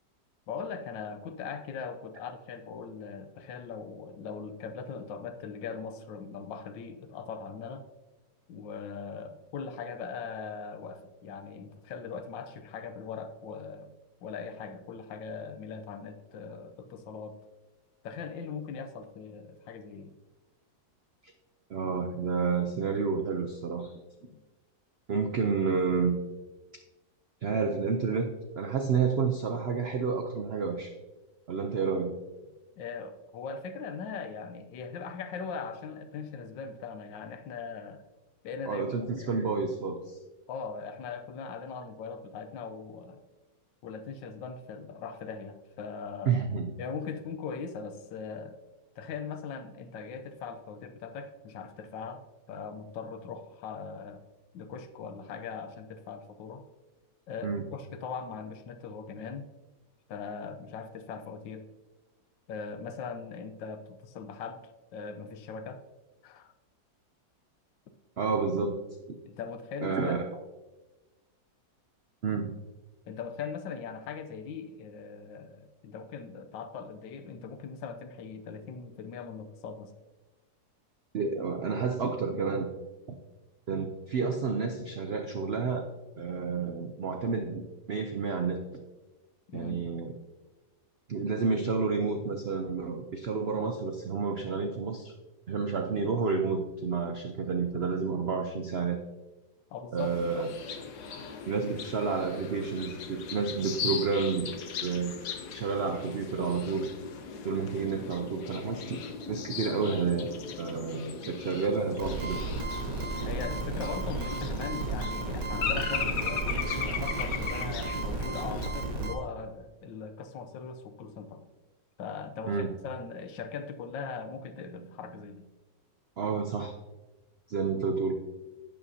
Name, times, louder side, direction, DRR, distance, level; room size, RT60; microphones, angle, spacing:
voice 1, 0.5-7.8 8.5-13.9 14.2-17.4 18.0-20.1 24.2-24.4 32.8-38.0 38.4-39.3 40.5-43.2 43.8-46.4 46.8-48.6 49.0-54.2 54.5-56.7 57.3-59.5 60.1-61.7 62.5-64.6 64.9-65.8 66.2-66.5 69.2-70.2 73.1-79.9 89.5-89.8 99.7-100.1 113.2-121.5 122.0-125.5, left 5 dB, 85° left, 10 dB, 1.5 m, -40 dB
voice 2, 21.7-24.0 25.1-26.1 27.4-30.9 31.5-32.2 38.7-40.2 46.3-46.7 57.4-57.6 68.2-68.8 69.8-70.3 72.2-72.5 81.1-82.7 83.1-83.2 83.7-85.9 86.2-88.8 89.5-90.1 91.1-95.1 95.5-99.0 99.9-100.5 101.5-105.2 105.5-106.9 107.4-109.0 109.3-110.3 110.6-112.4 122.5-122.7 126.2-126.8 127.5-128.1, right 5 dB, 80° right, 5 dB, 0.5 m, -30 dB
sound 1, 100.0-118.7, left 6 dB, 65° left, 1.4 m, -38 dB
sound 2, 112.0-119.1, right 2 dB, 55° right, 1.6 m, -33 dB
11.0 x 8.7 x 2.8 m, 1.1 s
omnidirectional pair, 2.0 m